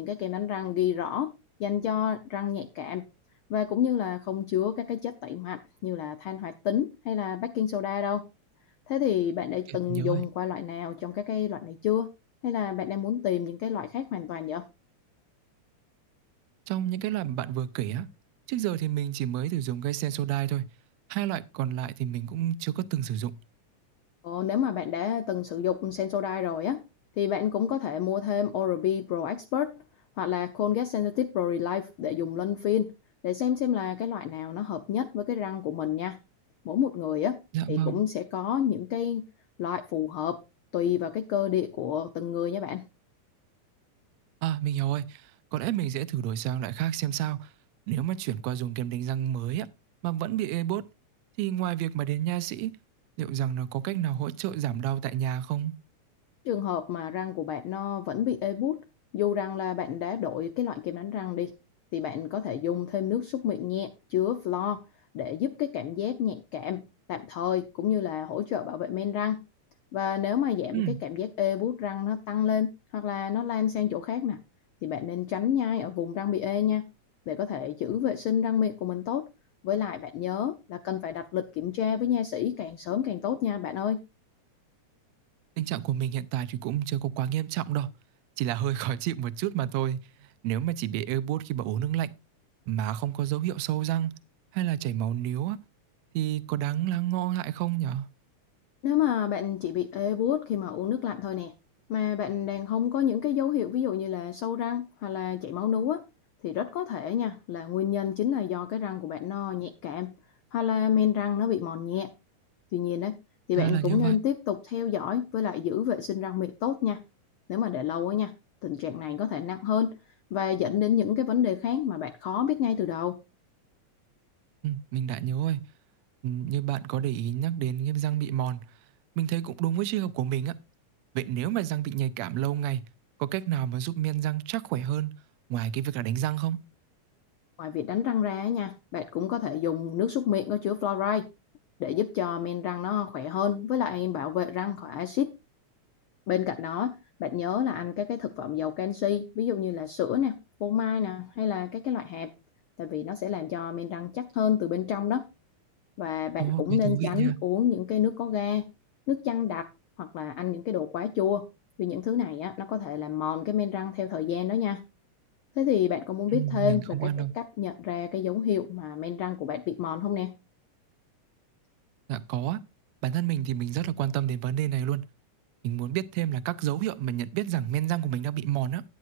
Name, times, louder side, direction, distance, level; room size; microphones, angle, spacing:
voice 1, 0.0-1.3 1.6-3.1 3.5-8.3 8.9-12.1 12.4-14.7 24.2-26.8 27.2-29.8 30.2-32.9 33.2-36.2 36.6-37.4 37.7-39.2 39.6-40.4 40.7-42.9 56.4-58.8 59.1-61.5 61.9-64.8 65.1-69.4 69.9-74.4 74.8-76.9 77.3-79.3 79.6-84.0 98.8-101.5 101.9-106.0 106.4-110.1 110.5-112.2 112.7-113.2 113.5-117.0 117.5-118.3 118.6-119.9 120.3-123.2 137.6-141.3 141.8-145.3 146.3-152.3 152.8-155.3 156.0-158.7 159.1-159.7 160.0-161.5 161.8-164.8 165.6-170.3, left 10 dB, 80° left, 1.2 m, -29 dB
voice 2, 9.7-10.2 16.7-18.1 18.5-20.7 21.1-23.3 37.5-38.0 44.4-47.5 47.9-49.7 50.0-50.9 51.4-52.7 53.2-55.8 70.7-71.0 85.6-87.9 88.4-92.1 92.7-94.1 94.5-95.6 96.1-98.1 113.6-114.2 124.6-125.6 126.2-128.7 129.2-130.6 131.2-132.8 133.2-135.1 135.5-136.6 156.4-157.4 166.3-167.3 172.1-172.6 173.0-175.1 175.6-178.8, right 12 dB, 75° right, 1.8 m, -29 dB
13.5 x 10.5 x 2.5 m
omnidirectional pair, 3.4 m